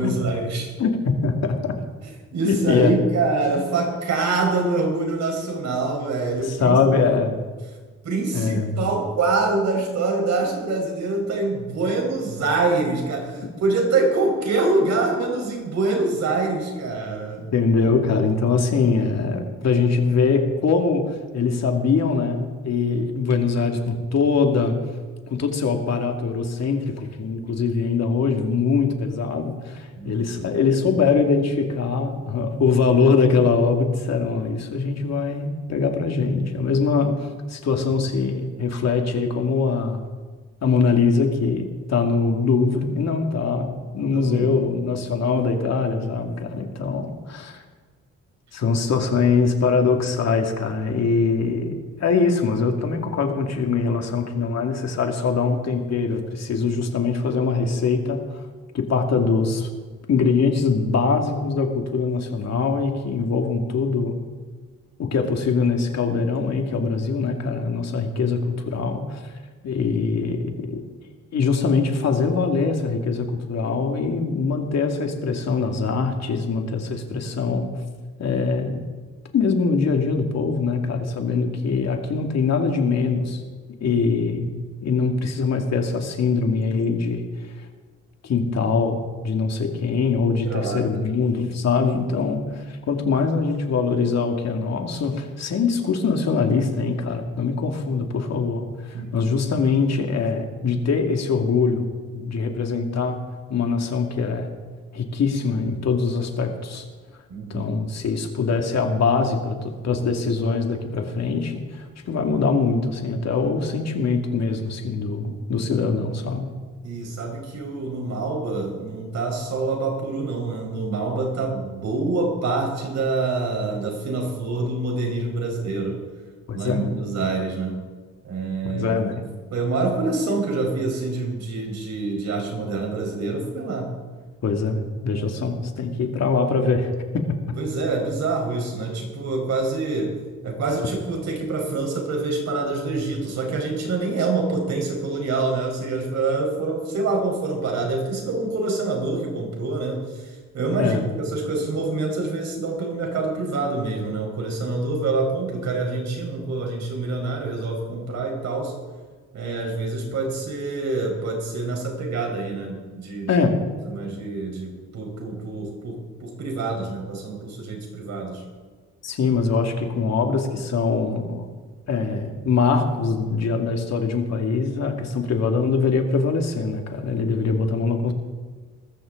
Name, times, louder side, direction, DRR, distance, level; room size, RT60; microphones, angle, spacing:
voice 1, 0.0-0.7 2.3-7.0 8.0-17.5 30.0-30.3 44.1-44.6 90.4-90.8 98.9-99.2 107.3-107.8 116.8-126.0 126.5-127.8 128.2-129.0 129.5-134.0 135.1-135.3 137.6-140.1 140.4-150.2 150.5-158.7 159.3-163.4 163.8-168.4, right 3 dB, 65° right, 2 dB, 4.8 m, -25 dB
voice 2, 0.8-1.7 2.4-3.0 6.5-7.4 8.3-8.9 17.5-24.8 25.3-40.0 40.6-47.6 48.5-58.4 58.7-59.7 60.1-64.1 65.0-69.2 69.6-70.8 71.3-77.7 78.2-78.8 79.3-83.4 83.8-84.5 84.8-87.5 88.2-101.9 102.1-103.2 103.5-104.5 104.9-106.8 107.5-116.5 126.5-126.9 128.6-129.2 134.4-137.4 150.8-151.1 163.3-163.6 169.0-171.5 171.9-178.1, left 4 dB, 60° left, 3 dB, 2.4 m, -22 dB
20.0 x 14.5 x 3.9 m, 1.4 s
cardioid pair, 90°, 30 cm